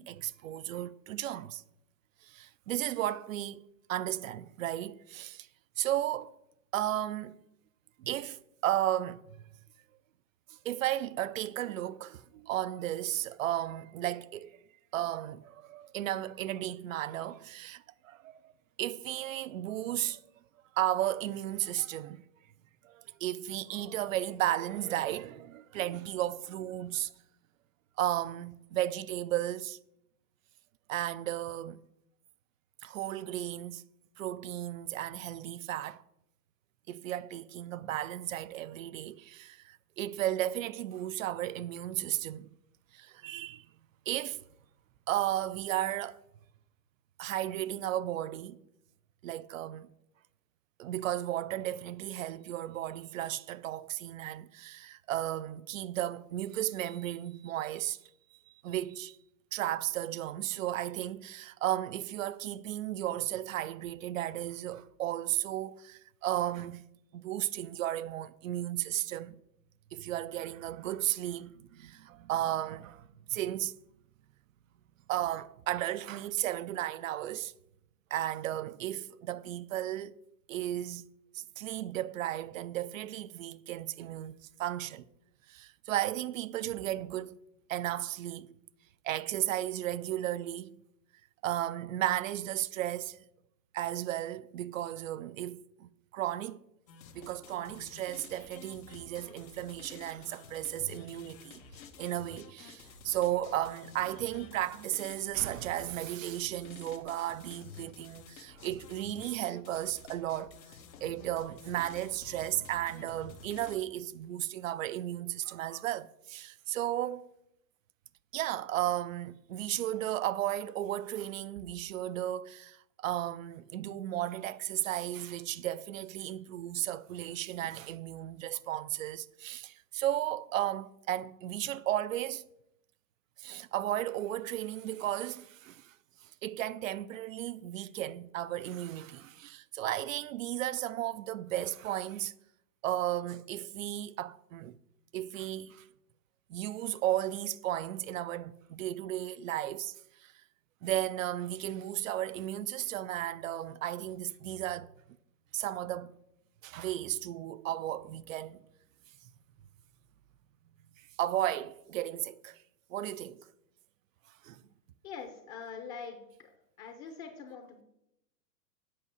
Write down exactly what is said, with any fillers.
exposure to germs. This is what we understand, right? So, um, if um, if I uh, take a look on this, um, like um, in a in a deep manner, if we boost our immune system, if we eat a very balanced diet, plenty of fruits, um, vegetables, and um whole grains, proteins, and healthy fat, if we are taking a balanced diet every day, it will definitely boost our immune system. If uh, we are hydrating our body, like um, because water definitely help your body flush the toxin and um, keep the mucous membrane moist, which traps the germs. So I think um, if you are keeping yourself hydrated, that is also um, boosting your immune immune system. If you are getting a good sleep, um, since um, adult needs seven to nine hours, and um, if the people is sleep deprived, then definitely it weakens immune function. So I think people should get good enough sleep, exercise regularly, um, manage the stress as well, because um, if chronic because chronic stress definitely increases inflammation and suppresses immunity in a way. So um, I think practices such as meditation, yoga, deep breathing, it really help us a lot. It um, manage stress, and um, in a way it's boosting our immune system as well. So yeah, um, we should uh, avoid overtraining. We should uh, um, do moderate exercise, which definitely improves circulation and immune responses. So, um, and we should always avoid overtraining, because it can temporarily weaken our immunity. So I think these are some of the best points. Um, if we up- mm, if we use all these points in our day-to-day lives, then um, we can boost our immune system. And um, I think this, these are some of the ways to avoid we can avoid getting sick. What do you think? Yes, uh, like as you said, some of the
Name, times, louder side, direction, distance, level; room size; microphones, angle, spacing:
voice 1, 0.0-1.6 2.2-3.6 3.9-5.5 5.8-6.3 6.7-7.4 8.0-9.5 10.6-14.6 14.9-18.5 18.8-20.2 20.7-22.2 22.8-27.1 28.0-29.8 30.9-31.8 32.8-33.8 34.2-36.0 36.9-42.5 42.9-43.6 44.1-44.4 45.1-46.2 47.2-48.6 49.2-49.9 50.8-58.0 58.6-59.2 59.5-66.8 67.1-69.4 69.9-73.7 75.1-77.5 78.1-80.1 80.5-81.1 81.3-85.0 85.5-87.4 87.7-88.5 89.0-90.8 91.4-93.2 93.7-96.6 97.1-101.6 102.0-110.6 111.0-117.3 118.3-132.5 133.4-135.9 136.4-142.3 142.8-144.8 145.1-145.8 146.5-149.9 150.2-150.3 150.8-154.9 155.5-156.1 156.6-158.6 161.2-162.6 162.9-163.4 164.4-164.6, right 13 dB, 55° right, 0.5 m, -34 dB
sound 1, 96.9-113.8, left 6 dB, 90° left, 1.4 m, -51 dB
voice 2, 165.0-166.5 166.8-167.8, left 6 dB, 25° left, 0.7 m, -44 dB
8.5 x 5.7 x 6.9 m
hypercardioid pair, 140°, 50 cm